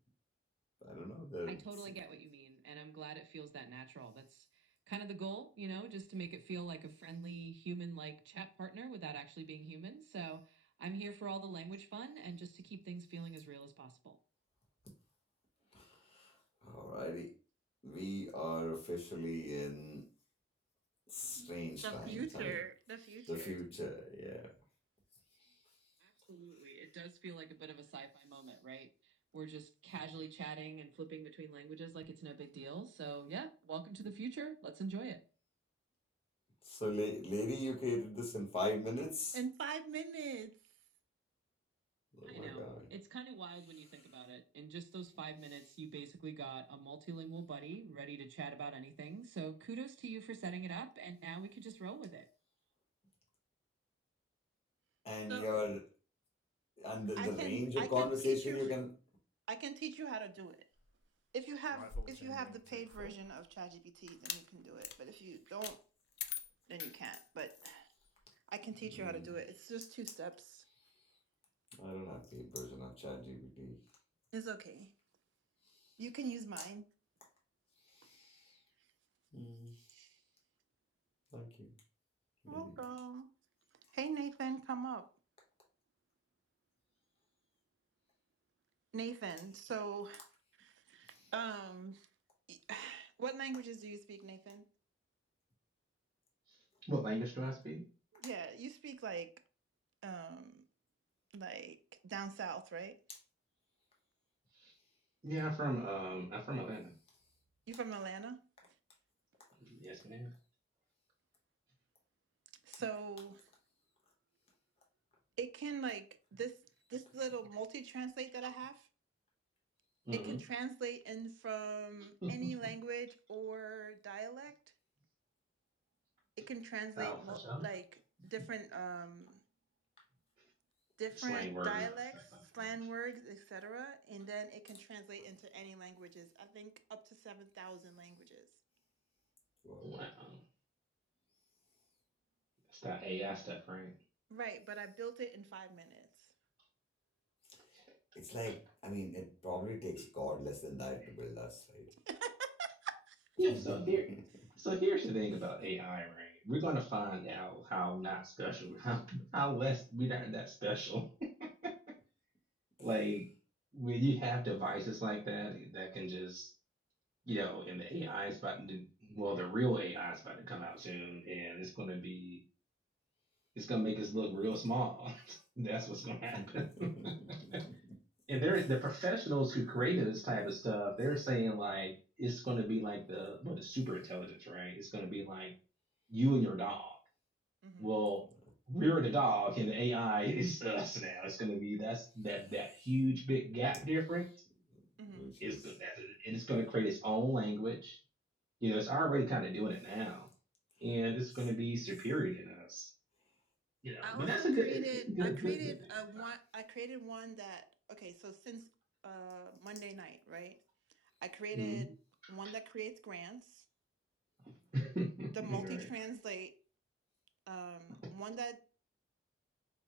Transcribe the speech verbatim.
I don't know. The, I totally get what you mean, and I'm glad it feels that natural. That's kind of the goal, you know, just to make it feel like a friendly, human-like chat partner without actually being human. So I'm here for all the language fun and just to keep things feeling as real as possible. Alrighty. We are officially in strange the times. future. The future. The future, yeah. Absolutely. It does feel like a bit of a sci-fi moment, right? We're just casually chatting and flipping between languages like it's no big deal. So yeah, welcome to the future. Let's enjoy it. So, la- lady, you created this in five minutes? In five minutes. Oh I my know. God. It's kind of wild when you think about it. In just those five minutes, you basically got a multilingual buddy ready to chat about anything. So kudos to you for setting it up. And now we could just roll with it. And So you're, and the, I the can range I of can teach conversation you you can, I can teach you how to do it. If you have Rifle if you have the paid version of ChatGPT, then you can do it. But if you don't, then you can't. But I can teach you how to do it. It's just two steps. I don't have the version of ChatGPT. It's okay. You can use mine. Mm, thank you, lady. Welcome. Hey Nathan, come up. Nathan, so um what languages do you speak, Nathan? What language do I speak? Yeah, you speak like um like down south, right? Yeah, I'm from um I'm from Atlanta. You from Atlanta? Yes, ma'am. So it can like this this little multi-translate that I have, it can Mm-hmm. translate in from any language or dialect. It can translate Oh, for mo- sure. like different um Slang different words. dialects, slang words, et cetera. And then it can translate into any languages. I think up to seven thousand languages. Wow. Wow. It's that A I stuff, right? Right, but I built it in five minutes. It's like, I mean, it probably takes God less than that to build us, right? Yeah, so here so here's the thing about A I, right? We're gonna find out how not special, how how less we aren't that special. Like when you have devices like that that can just you know, and the A I is about to, well, the real A I is about to come out soon, and it's going to be, it's going to make us look real small. That's what's going to happen. And there's the professionals who created this type of stuff. They're saying like it's going to be like the what the super intelligence, right? It's going to be like you and your dog. hmm Well, we're the dog, and the A I is us now. It's going to be that's that that huge big gap difference. hmm Which Is is, that it's going to create its own language. You know, it's already kind of doing it now, and it's going to be superior to us. You know, I but that's also a good, created I good, good, created good thing. a one I created one that okay, so since uh Monday night, right? I created one that creates grants, the Mm-hmm. Right. multi-translate, um, one that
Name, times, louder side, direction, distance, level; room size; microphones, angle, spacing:
voice 1, 0.8-1.6 15.7-16.3 16.6-17.3 17.8-20.0 21.1-22.5 23.3-24.5 36.6-39.4 42.2-42.9 55.0-55.8 56.8-58.9 68.9-69.2 71.8-73.8 78.0-78.5 79.3-79.7 81.3-81.7 82.5-82.7 139.6-139.9 148.1-148.6 148.8-151.8 153.5-153.7 176.3-176.6 177.0-177.1 177.6-177.7 195.1-195.7, left 1 dB, 35° left, 0.8 m, -41 dB
voice 2, 1.5-4.4 4.9-10.4 10.8-14.2 21.8-23.5 26.3-28.9 29.3-35.2 39.3-40.6 42.3-52.3 55.3-55.5 57.2-58.6 59.5-60.6 61.3-65.8 66.7-67.9 68.5-70.6 74.3-74.9 76.0-76.9 79.9-80.1 82.5-83.3 83.9-85.1 88.9-90.3 90.6-92.1 92.5-94.7 98.1-99.3 100.0-100.6 101.3-101.8 102.0-103.0 107.7-108.4 112.7-113.4 115.4-116.0 116.3-116.6 116.9-118.7 120.1-124.5 126.4-129.4 131.0-138.5 144.3-146.1 152.1-153.2 155.0-155.2 187.6-187.9 195.0-195.3 204.0-208.6 209.0-210.6 211.2-211.9 212.3-213.6 215.3-216.5 217.5-218.6, right 6 dB, 85° right, 0.4 m, -44 dB
sound 1, 61.7-63.3 64.1-64.4 64.8-65.0 65.6-65.8 66.2-67.7, left 7 dB, 65° left, 0.3 m, -45 dB
voice 3, 96.9-97.8 104.6-104.7 105.2-106.9 109.6-110.3 120.1-120.4 122.2-122.3 127.0-127.2 127.4-127.6 131.2-131.8 139.8-140.4 142.8-143.9 153.4-154.1 154.6-161.0 161.4-161.7 162.8-163.3 163.7-166.5 167.3-172.4 173.6-177.7 178.3-185.5 186.1-187.0 187.8-188.2 188.7-194.3 195.4-198.0 198.6-200.3 200.8-202.9 203.8-205.9 211.5-211.8 212.2-212.3 214.7-215.9, right 1 dB, 30° right, 0.7 m, -37 dB
4.5 x 2.0 x 2.8 m
head